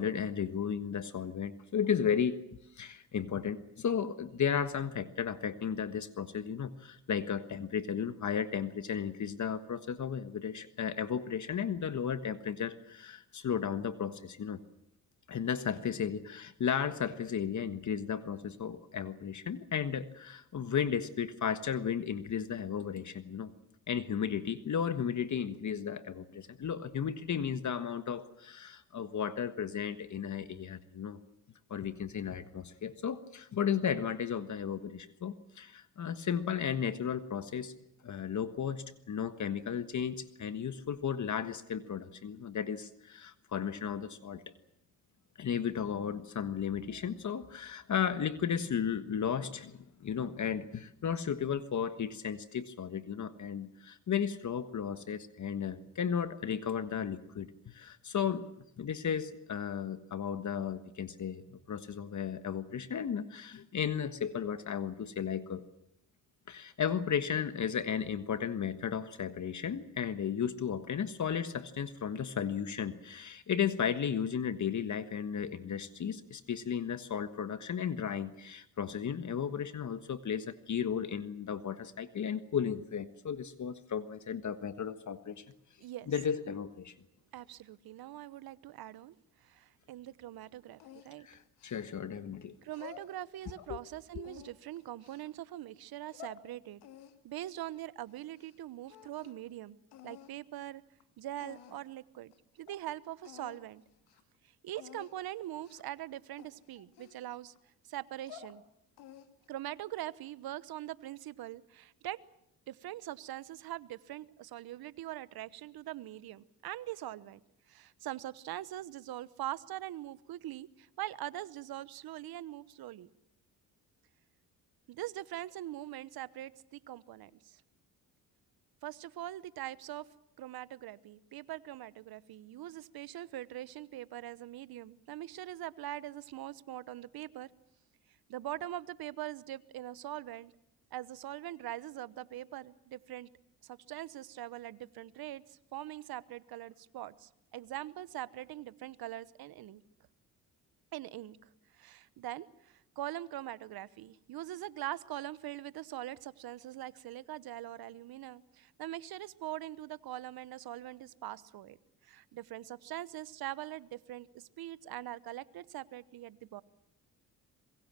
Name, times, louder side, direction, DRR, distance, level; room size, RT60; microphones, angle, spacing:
voice 1, 0.0-2.4 2.8-14.6 15.3-23.5 23.9-31.2 31.7-37.7 38.0-44.4 45.4-58.5 58.8-61.4 61.7-65.6 66.5-85.4 86.1-86.9 91.2-92.5 93.7-93.8 94.2-94.3, left 7 dB, 50° left, 12 dB, 1.5 m, -34 dB
voice 2, 87.3-89.2 89.4-91.3 92.6-96.8 97.2-99.8 100.0-100.8 101.2-103.8 104.6-107.5 107.8-108.6 109.5-112.3 112.7-117.4 117.7-123.1 124.9-127.6 128.8-130.1 130.4-137.5 138.3-140.5 140.9-143.3 143.6-149.8 150.9-151.4 151.7-161.8 162.0-166.6, right 13 dB, 70° right, 18 dB, 1.1 m, -42 dB
sound 1, 90.8-92.1 92.6-93.7 94.2-95.3 95.9-96.4 96.8-98.6 98.8-99.5 99.9-100.3 101.0-101.1 101.4-101.9 102.3-102.4 102.7-102.8 103.2-103.6 104.0-104.2 104.7-105.1 105.6-105.9 106.4-107.6 108.0-108.6 109.0-109.5, left 9 dB, 80° left, 2.3 m, -53 dB
24.5 x 22.0 x 7.6 m, 0.78 s
cardioid pair, 80°, 38 cm